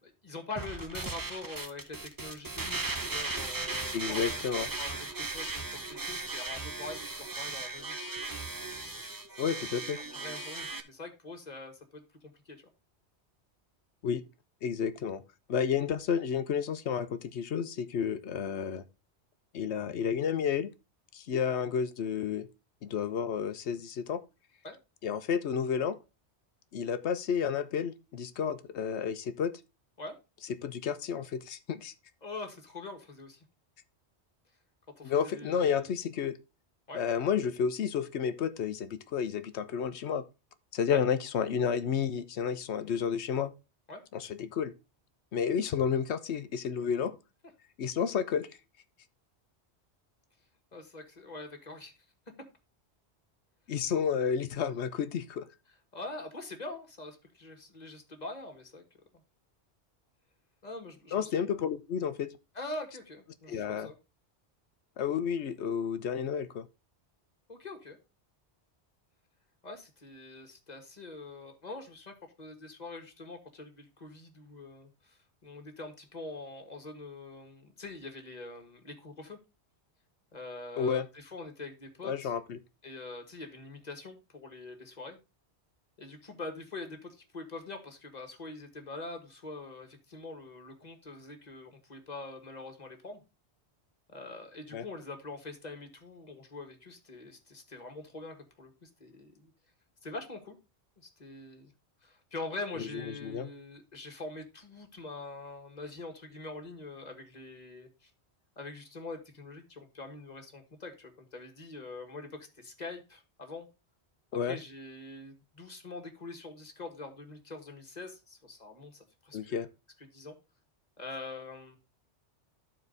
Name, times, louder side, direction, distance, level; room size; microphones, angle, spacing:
voice 1, 0.0-4.4 4.8-8.0 8.7-9.2 10.0-12.0 12.5-12.6 24.6-24.8 30.0-30.2 32.2-33.4 35.0-35.9 36.9-37.0 40.9-41.0 43.9-44.0 50.7-51.9 55.9-58.8 60.6-61.4 62.6-64.0 67.5-68.0 69.6-79.4 80.3-82.3 82.8-85.2 86.0-93.2 94.1-99.5 100.0-100.6 101.0-101.7 102.0-108.1 108.6-113.7 114.4-119.7 120.0-120.4 121.0-121.8, left 2 dB, 40° left, 1.8 m, -44 dB
sound 1, 0.6-10.8, right 3 dB, 20° right, 0.8 m, -37 dB
voice 2, 3.9-4.7 9.4-10.0 14.0-14.2 14.6-15.2 15.5-18.8 19.5-20.7 21.1-22.5 22.8-24.2 25.0-26.0 26.7-29.5 30.6-31.9 35.0-36.4 36.9-40.2 40.7-43.5 44.1-44.7 45.3-47.1 47.8-48.5 53.7-55.5 61.1-62.3 63.5-63.9 65.0-66.7 80.8-81.1 82.0-82.6 94.7-94.8 103.2-103.5 114.3-114.6 119.3-119.7, left 7 dB, 80° left, 1.0 m, -31 dB
13.0 x 4.5 x 3.9 m
omnidirectional pair, 1.1 m